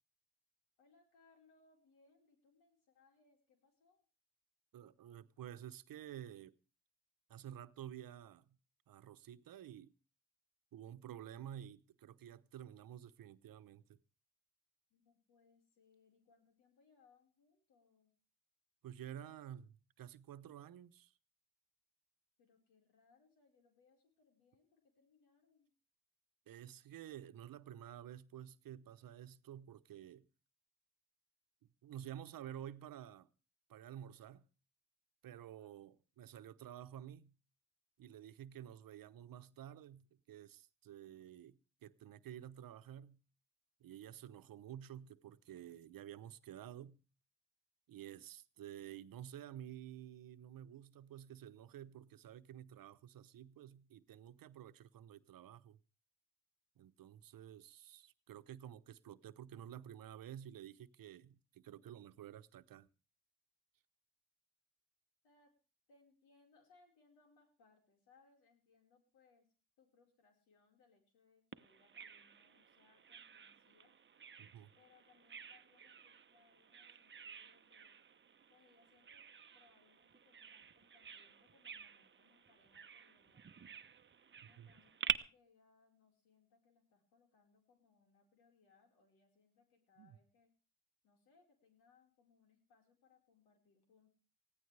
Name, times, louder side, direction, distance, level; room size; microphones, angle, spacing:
voice 1, 0.8-4.0 14.9-18.2 22.4-25.7 35.4-35.7 65.2-65.5 65.9-73.9 74.8-78.0 78.5-79.2 79.5-83.9 84.4-90.5 91.0-94.1, left 4 dB, 85° left, 4.8 m, -71 dB
voice 2, 4.7-6.5 7.3-8.6 8.9-9.9 10.7-14.0 18.8-21.1 26.5-30.3 31.8-33.3 33.7-34.5 35.2-37.4 38.0-43.2 43.8-47.0 47.9-55.8 56.8-62.9 74.4-74.7 84.6-84.7 90.0-90.2, right 10 dB, 65° right, 1.0 m, -51 dB
Bird vocalization bird call bird song, 71.5-85.1, right 7 dB, 30° right, 0.9 m, -48 dB
20.0 x 15.5 x 3.4 m
supercardioid pair, 65°, 37 cm